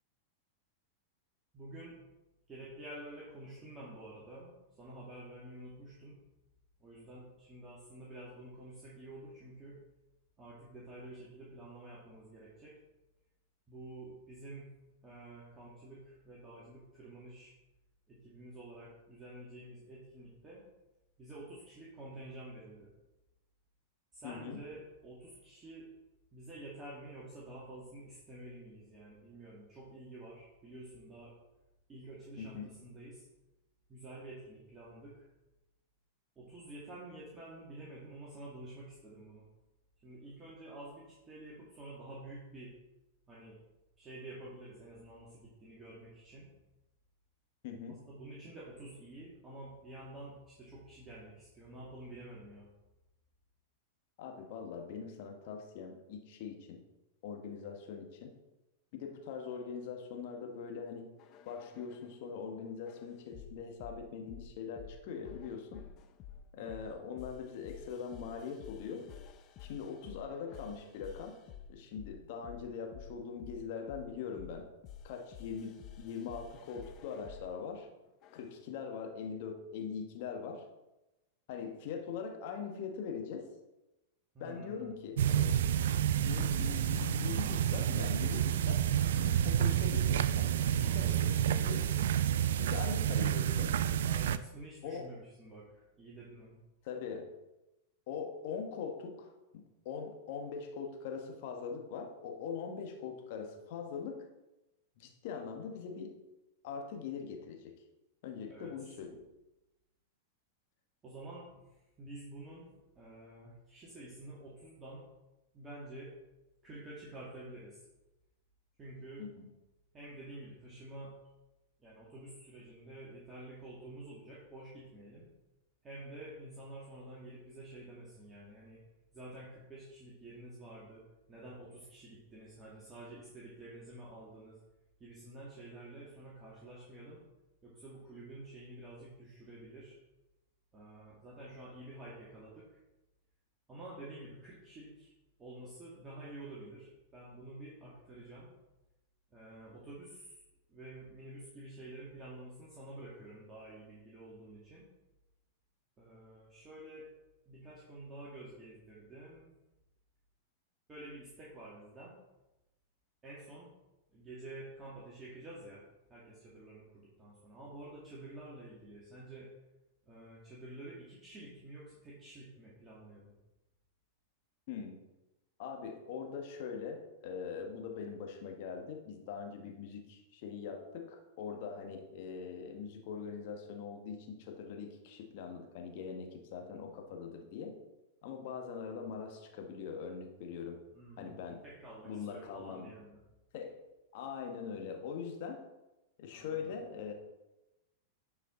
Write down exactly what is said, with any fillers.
Bugün gerekli yerlerle konuştum ben bu arada. Sana haber vermeyi unutmuştum. O yüzden şimdi aslında biraz bunu konuşsak iyi olur çünkü artık detaylı bir şekilde planlama yapmamız gerekecek. Bu bizim e, kampçılık ve dağcılık tırmanış ekibimiz olarak düzenleyeceğimiz etkinlikte bize otuz kişilik kontenjan verildi. Sence otuz kişi bize yeter mi yoksa daha fazlasını istemeli miyiz yani bilmiyorum. Çok ilgi var. Biliyorsun daha ilk açılış haftasındayız. Güzel bir etkinlik planladık. otuz yeter mi yetmez mi bilemedim ama sana danışmak istedim bunu. Şimdi ilk önce az bir kitleyle yapıp sonra daha büyük bir hani şey de yapabiliriz en azından nasıl gittiğini görmek için. Hı hı. Aslında bunun için de otuz iyi ama bir yandan işte çok kişi gelmek istiyor. Ne yapalım bilemedim ya. Abi valla benim sana tavsiyem ilk şey için, organizasyon için. Bir de bu tarz organizasyonlarda böyle hani başlıyorsun sonra organizasyon içerisinde hesap etmediğimiz şeyler çıkıyor ya biliyorsun. Ee, onlar da bize ekstradan maliyet oluyor. Şimdi otuz arada kalmış bir rakam. Şimdi daha önce de yapmış olduğum gezilerden biliyorum ben. Kaç? yirmi, yirmi altı koltuklu araçlar var. kırk ikiler var, elli dört, elli ikiler var. Hani fiyat olarak aynı fiyatı vereceğiz. Ben diyorum ki Aslında hiç o düşünmemiştim bak. İyi dedin onu. tabii o on koltuk on on beş koltuk arası fazlalık var. O on on beş koltuk arası fazlalık ciddi anlamda bize bir artı gelir getirecek. Öncelikle bunu Evet. söyleyeyim. O zaman biz bunun eee, kişi sayısını otuzdan bence kırka çıkartabiliriz. Hı Çünkü hı. hem dediğim gibi taşıma yani otobüs sürecinde yeterli koltuğumuz olacak, boş gitmeyelim. Hem de insanlar sonradan gelip bize şey demesin yani hani zaten kırk beş kişilik yeriniz vardı, neden otuz kişi gittiniz, hani sadece istediklerinizi mi aldınız gibisinden şeylerle sonra karşılaşmayalım. Yoksa bu kulübün şeyini birazcık düşürebilir. Ee, Zaten şu an iyi bir hype yakaladık. Ama dediğim gibi kırk kişilik olması daha iyi olabilir. Ben bunu bir aktaracağım. Ee, otobüs ve minibüs gibi şeylerin planlamasını sana bırakıyorum daha iyi bilgili olduğun için. Ee, Şöyle birkaç konu daha göz gezdirdim. Böyle bir istek var bizden. En son gece kamp ateşi yakacağız ya, herkes çadırlarını kurduktan sonra. Ama bu arada çadırlarla ilgili sence e, çadırları iki kişilik mi yoksa tek kişilik mi planlayalım? Hmm. Abi orada şöyle, e, bu da benim başıma geldi. Biz daha önce bir müzik şeyi yaptık. Orada hani e, müzik organizasyonu olduğu için çadırları iki kişi planladık. Hani gelen ekip zaten o kafadadır diye. Ama bazen arada maraz çıkabiliyor. Örnek veriyorum. Hani Hmm, ben tek kalmak bununla istiyorum falan kalmam. diye. Te- Aynen öyle. O yüzden e, şöyle, e,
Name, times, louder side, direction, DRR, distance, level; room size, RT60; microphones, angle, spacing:
voice 1, 1.5-2.0 2.5-4.5 4.8-6.2 6.8-9.8 10.4-12.8 13.7-14.7 15.0-17.5 18.1-20.6 21.2-22.9 24.1-25.9 26.3-31.3 31.9-33.3 33.9-35.3 36.4-39.5 40.0-42.7 43.3-43.6 44.0-46.5 47.9-52.7 66.6-66.8 84.3-85.0 90.8-91.3 94.0-96.6 108.5-109.0 111.0-112.7 113.0-115.1 115.5-116.1 116.6-117.8 118.8-119.2 119.9-121.2 121.8-125.3 125.8-128.8 129.1-134.6 135.0-137.2 137.6-140.0 140.7-142.8 143.7-145.1 145.4-148.5 149.3-150.4 150.7-154.9 156.0-157.1 157.5-159.5 160.9-162.2 163.2-163.7 164.1-165.8 166.1-169.5 170.1-173.4 190.9-193.2 196.3-196.7, right 1 dB, 25° right, -7 dB, 2.2 m, -49 dB
voice 2, 24.2-24.6 32.4-32.7 47.6-48.0 54.2-56.8 57.2-58.3 58.9-61.1 61.4-65.9 66.6-69.1 69.6-71.4 71.7-74.7 75.0-77.9 78.3-80.6 81.5-83.5 84.4-85.7 86.2-88.9 89.2-91.9 92.5-93.8 94.8-95.1 96.8-97.3 98.1-104.3 105.0-106.2 106.6-107.8 108.2-109.1 119.2-119.5 174.7-175.0 175.6-187.8 188.2-190.8 191.2-191.6 192.0-192.9 193.5-193.8 194.1-195.7 196.2-197.1, left 6 dB, 55° left, 3 dB, 1.4 m, -42 dB
sound 1, 61.2-62.2 62.8-77.5 78.2-78.6, left 8 dB, 40° left, 0.6 m, -51 dB
sound 2, 85.2-94.4, right 10 dB, 70° right, 0.4 m, -29 dB
9.6 x 4.9 x 3.9 m, 0.99 s
hypercardioid pair, 100°, 0 cm